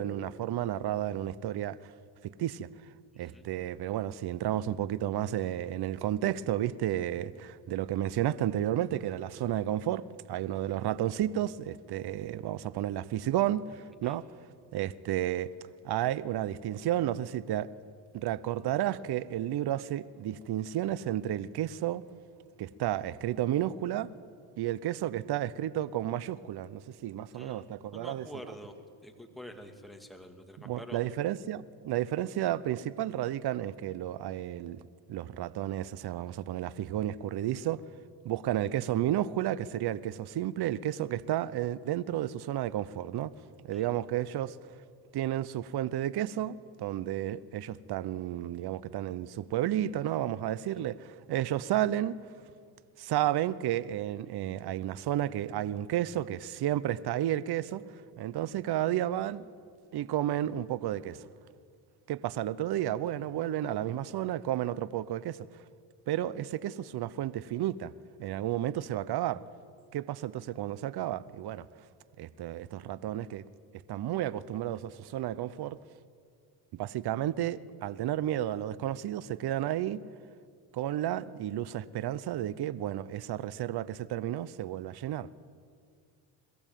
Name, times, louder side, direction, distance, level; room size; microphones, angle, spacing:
voice 1, 0.0-1.9 2.2-2.7 3.2-14.2 14.7-15.5 15.8-17.7 18.1-22.0 22.6-24.1 24.6-28.3 30.6-34.8 35.1-37.9 38.2-43.3 43.6-44.6 45.1-52.2 53.0-59.5 59.9-61.2 62.1-65.4 66.1-67.9 68.2-69.4 69.9-71.7 72.2-73.4 73.9-75.8 76.7-80.0 80.7-85.3, right 12 dB, 55° right, 0.8 m, -32 dB
voice 2, 27.3-28.7 29.0-31.0 43.7-43.9, equal, ahead, 2.6 m, -47 dB
22.0 x 15.5 x 9.1 m
cardioid pair, 85°, 47 cm